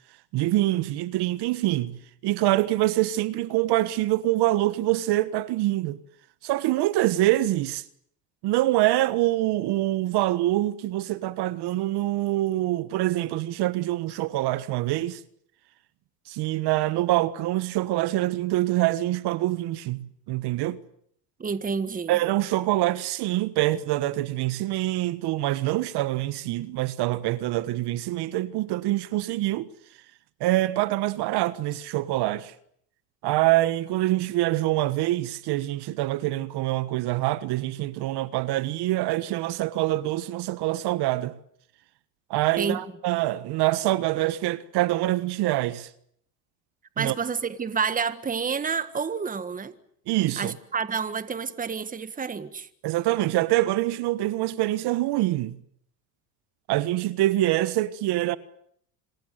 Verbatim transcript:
de vinte, de trinta, enfim. E claro que vai ser sempre compatível com o valor que você está pedindo. Só que muitas vezes não é o, o valor que você está pagando no. Por exemplo, a gente já pediu um chocolate uma vez, que na, no balcão esse chocolate era trinta e oito reais e a gente pagou vinte, entendeu? Entendi. Era um chocolate, sim, perto da data de vencimento, mas não estava vencido, mas estava perto da data de vencimento, e portanto a gente conseguiu é, pagar mais barato nesse chocolate. Aí, quando a gente viajou uma vez, que a gente estava querendo comer uma coisa rápida, a gente entrou na padaria, aí tinha uma sacola doce e uma sacola salgada. Aí na, Entendi. na, na salgada, acho que é- cada uma era vinte reais. Mas Não, possa ser que vale a pena ou não, né? Acho isso, que cada um vai ter uma experiência diferente. exatamente. Até agora a gente não teve uma experiência ruim. A gente teve essa que era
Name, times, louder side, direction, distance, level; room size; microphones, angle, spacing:
voice 1, 0.3-6.0 6.4-7.8 8.4-15.2 16.3-20.8 22.1-29.7 30.4-32.5 33.2-41.4 42.3-45.9 47.0-47.1 50.1-50.6 52.8-55.6 56.7-58.4, right 16 dB, 55° right, 1.4 m, -25 dB
voice 2, 21.4-22.2 42.6-42.8 47.0-49.8 50.4-52.7, right 6 dB, 15° right, 1.5 m, -29 dB
27.0 x 20.0 x 9.2 m
supercardioid pair, 110°, 48 cm